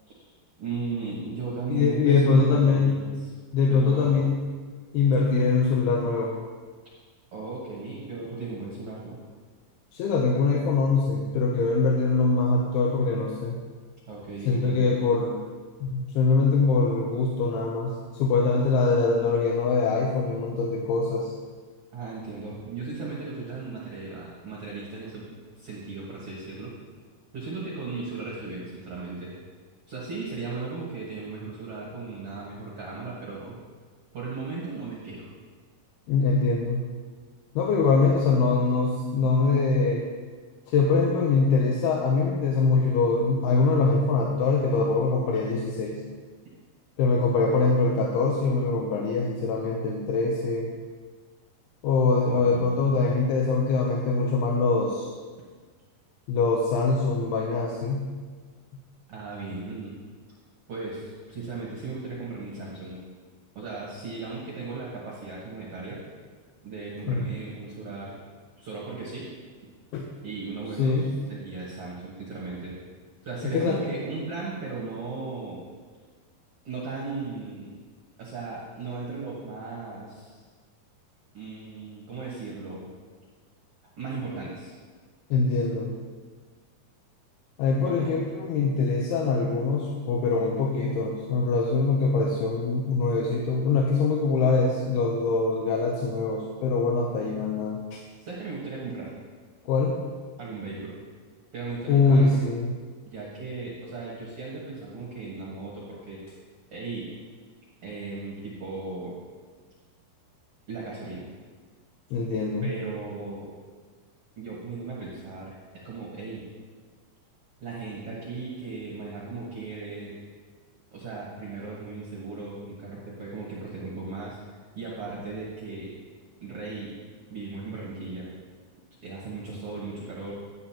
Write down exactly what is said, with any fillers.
Mm, yo Y, de- también y de pronto también, preferiblemente. de pronto también invertir en un celular nuevo. Ok, ¿qué otro tiene? ¿Cuál celular tiene? Sí, o sea, tengo un iPhone once pero quiero invertir en uno más actual porque no sé. Ok, Siento que entiendo. por, simplemente por gusto nada más. Supuestamente la, la tecnología nueva de iPhone y un montón de cosas. Ah, entiendo. Yo sinceramente no soy tan material- materialista en ese sentido, por así decirlo. Yo siento que con mi celular estoy bien, sinceramente. O sea, sí, sería bueno como que tener un mejor celular con una mejor cámara, pero por el momento no me quejo. Entiendo. No, pero igualmente, o sea, no, no, no me... Si yo, por ejemplo, me interesa, a mí me interesa mucho lo, algunos de los iPhone actuales que tampoco me compraría el dieciséis. Pero me compraría, por ejemplo, el catorce yo me lo compraría, sinceramente, el trece. O, de- o de Oh, pronto también me interesa últimamente mucho más los, los Samsung, vainas así. ah, bien. Pues, sinceramente, sí me gustaría comprarme un Samsung. O sea, si digamos que tengo la capacidad monetaria de comprarme un celular solo porque sí, y uno bueno Sí, sería el Samsung, sinceramente. O sea, es que, sería como sa- que un plan, pero no, no tan, o sea, no entre los más, mm, ¿cómo decirlo? Más importantes. entiendo. A mí, por Pero, ejemplo, me interesan algunos, o- pero muy poquitos. Por ejemplo, eso es lo que pareció un, un nuevecito. Bueno, es que son muy populares los, los Galaxy nuevos, pero bueno, hasta ahí más nada. ¿sabes qué me gustaría comprar? ¿Cuál? Algún vehículo. Pero me gustaría un Uy, carro, sí. ya que, o sea, yo sí antes pensaba como que en una moto, porque, hey, em, tipo, la gasolina. Entiendo. Pero yo poniéndome a pensar, es como, hey, la gente aquí que maneja como quiere, o sea, primero es muy inseguro, un carro te puede como que proteger un poco más, y aparte de que, rey, vivimos en Barranquilla, eh, hace mucho sol, mucho calor,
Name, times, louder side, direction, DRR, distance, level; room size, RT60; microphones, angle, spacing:
voice 1, 0.6-3.3 3.7-4.2 5.2-5.3 7.3-9.2 14.1-15.0 21.9-25.2 25.5-26.7 27.3-29.3 29.9-33.6 34.1-35.3 52.3-52.8 59.1-60.0 60.7-63.0 63.5-66.0 66.6-68.1 68.6-69.3 70.2-72.8 73.2-75.6 76.6-77.7 78.2-80.4 81.3-82.9 84.0-84.7 87.8-88.1 98.2-99.1 100.4-101.0 101.5-102.4 103.0-106.2 106.7-107.1 107.8-109.2 110.7-111.3 112.6-113.5 114.4-116.5 117.6-120.1 120.9-124.4 124.7-125.9 126.4-126.9 127.3-128.3 129.0-130.4, right 4 dB, 55° right, -5 dB, 1.8 m, -36 dB
voice 2, 1.7-3.0 3.5-4.4 4.9-6.3 9.9-13.6 14.5-15.5 15.8-21.3 36.1-36.8 37.6-40.1 40.7-46.0 47.0-50.7 51.8-55.1 56.3-58.1 67.1-67.3 69.9-70.1 70.8-71.1 73.4-73.8 85.3-85.9 87.6-98.0 99.7-100.0 101.9-102.7 112.1-112.7, left 4 dB, 85° left, 0 dB, 2.7 m, -23 dB
11.0 x 10.0 x 2.9 m, 1.5 s
omnidirectional pair, 4.5 m